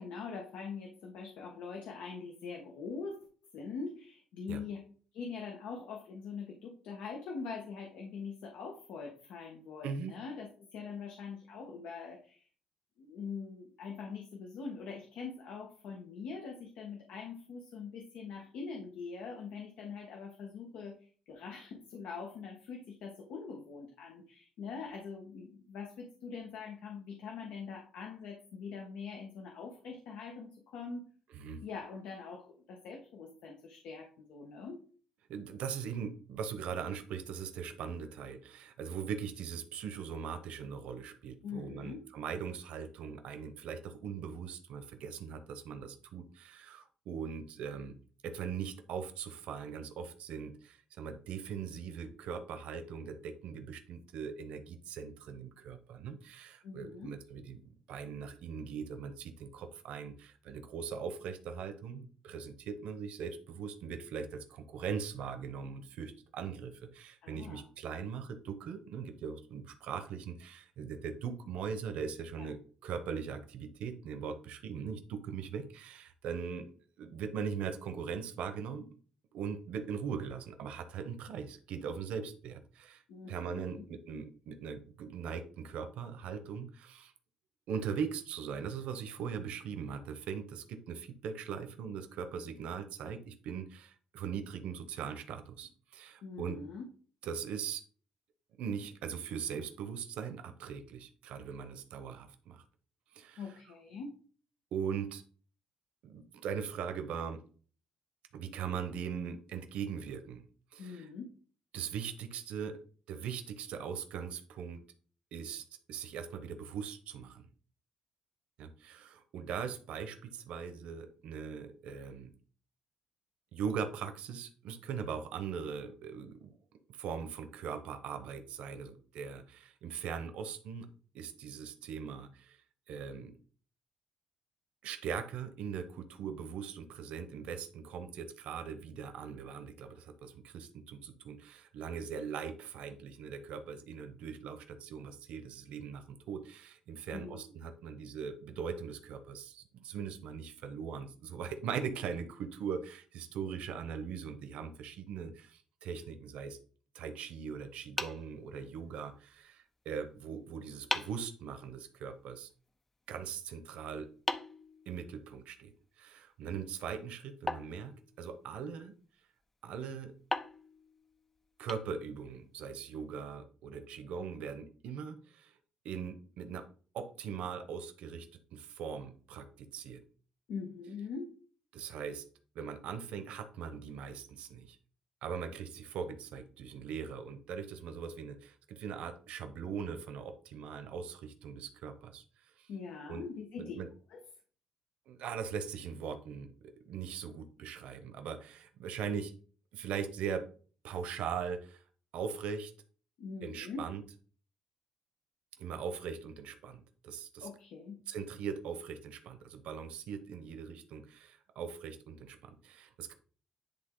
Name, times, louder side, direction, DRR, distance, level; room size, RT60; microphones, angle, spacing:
voice 1, 0.0-3.2 3.5-4.8 5.1-12.4 13.0-21.0 21.3-31.0 31.6-34.8 41.4-42.0 56.6-57.1 67.2-67.6 68.0-68.1 72.4-72.5 82.2-82.3 83.1-83.8 96.2-96.9 103.4-104.1 110.8-111.3 147.1-147.5 180.5-181.3 192.7-193.8 194.1-194.2 203.2-203.8 207.4-208.0, left 5 dB, 90° left, 2 dB, 1.4 m, -43 dB
voice 2, 9.8-10.1 31.3-31.6 35.3-48.0 48.2-57.6 57.9-76.7 77.0-78.9 79.3-83.0 83.3-87.1 87.7-96.6 97.2-97.8 98.6-102.6 103.1-103.4 104.7-105.2 106.0-107.4 108.3-110.4 110.7-111.1 111.7-112.8 113.1-114.8 115.3-117.5 118.6-122.3 123.5-126.5 126.9-130.9 131.1-132.6 132.9-133.3 134.8-156.6 156.9-162.5 163.1-164.1 164.9-165.7 166.0-168.9 169.6-170.1 171.6-175.6 175.8-176.7 176.9-180.0 181.7-182.2 182.5-184.8 185.2-192.2 192.6-192.7 193.1-193.2 193.6-193.9 195.1-199.3 199.7-200.5 200.8-201.8 202.1-202.7 203.4-204.0 205.6-207.5 208.1-213.1, right 7 dB, 75° right, 8 dB, 1.0 m, -40 dB
sound 1, 158.0-159.1 160.3-160.4 160.9-161.3 164.3-165.5 167.5-168.6 170.3-172.4, left 2 dB, 15° left, 0.4 m, -39 dB
10.5 x 3.5 x 3.9 m, 0.41 s
cardioid pair, 170°, 2 cm